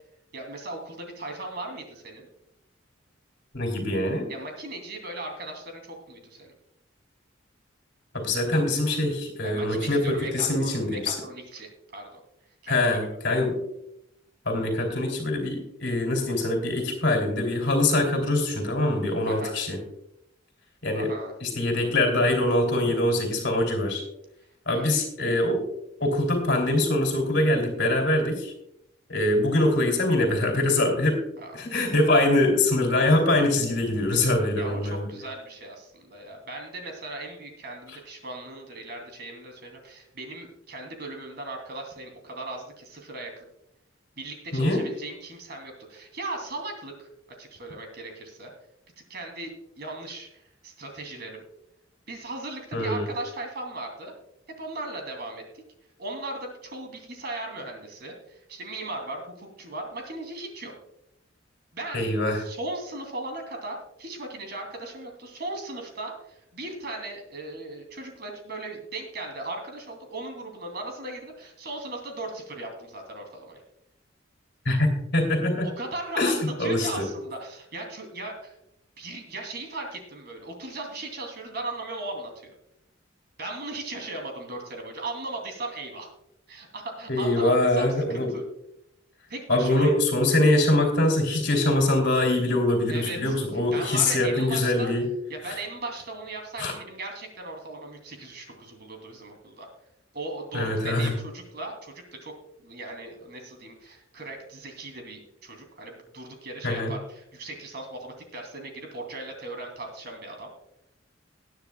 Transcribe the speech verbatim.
Ya mesela okulda bir tayfan var mıydı senin? Ne gibi yani? Ya makineci böyle arkadaşların çok muydu senin? Abi zaten bizim şey e, Ya makineci makine diyorum, fakültesinin mekatron, içinde hepsi. mekatronikçi pardon. He, kanka, abi mekatronikçi böyle bir e, nasıl diyeyim sana, bir ekip halinde bir halı saha kadrosu düşün, tamam mı? Bir on altı Aha, kişi. Yani aha. işte yedekler dahil on altı, on yedi, on sekiz falan o civar. Abi biz e, o- okulda pandemi sonrası okula geldik, beraberdik. E, bugün okula gitsem yine beraberiz abi. Hep Aa. hep aynı sınırda, hep aynı çizgide gidiyoruz abi Ya o çok elemanlarla. güzel bir şey aslında ya. Ben de mesela en büyük kendimde pişmanlığımdır. İleride şeyimi de söyleyeceğim. Benim kendi bölümümden arkadaş sayım o kadar azdı ki, sıfıra yakın. Birlikte Niye? çalışabileceğim kimsem yoktu. Ya salaklık, açık söylemek gerekirse. Bir tık kendi yanlış stratejilerim. Biz hazırlıkta bir Hmm. arkadaş tayfam vardı. Hep onlarla devam ettik. Onlar da çoğu bilgisayar mühendisi. İşte mimar var, hukukçu var. Makineci hiç yok. Ben Eyvah. son sınıf olana kadar hiç makineci arkadaşım yoktu. Son sınıfta bir tane e, çocukla böyle denk geldi. Arkadaş olduk. Onun grubunun arasına girdim. Son sınıfta dört sıfır yaptım zaten ortalamayı. O kadar Al rahatlatıyor ki işte. aslında. Ya ço- ya bir ya şeyi fark ettim böyle. Oturacağız, bir şey çalışıyoruz. Ben anlamıyorum, o anlatıyor. Ben bunu hiç yaşayamadım dört sene boyunca. Anlamadıysam eyvah. Anlamadıysam Eyvah. sıkıntı. Tek Abi onu başımayım. son sene yaşamaktansa hiç yaşamasan daha iyi bile olabilirmiş, biliyor Evet. musun? O Ben var ya hissiyatın en başta güzelliği. ya ben en başta onu yapsaydım benim gerçekten ortalamam üç sekiz üç dokuzu bulurdu bizim okulda. O dört Evet deneyim abi. çocukla, çocuk da çok yani nasıl diyeyim, cracked, zeki de bir çocuk. Hani durduk yere şey yapar. Yüksek lisans matematik derslerine girip hocayla teorem tartışan bir adam.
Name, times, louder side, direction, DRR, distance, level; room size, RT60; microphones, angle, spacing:
voice 1, 0.3-2.3 4.3-6.5 9.4-12.2 12.6-13.4 19.3-19.5 20.9-21.3 24.7-25.1 31.4-31.6 34.6-43.4 44.2-47.1 47.4-48.5 49.1-51.4 52.1-54.1 54.6-55.4 56.0-60.7 61.7-73.6 75.6-76.3 76.6-78.6 79.0-82.5 83.4-86.1 86.5-88.4 89.3-90.0 92.9-93.3 93.7-94.9 95.3-99.7 100.1-102.3 102.6-110.5, right 2 dB, 55° right, 3 dB, 2.8 m, -38 dB
voice 2, 3.5-4.3 8.1-11.2 12.7-13.6 14.4-19.8 20.8-21.1 21.4-24.0 24.7-25.6 26.0-28.5 29.1-31.2 31.5-35.1 44.5-44.8 52.7-53.1 61.9-62.4 74.6-75.7 76.2-77.0 87.1-88.3 89.5-95.1 96.6-96.7 100.5-101.1 106.6-106.9, left 1 dB, 60° left, 1 dB, 3.0 m, -23 dB
19.5 x 9.7 x 2.3 m, 0.79 s
head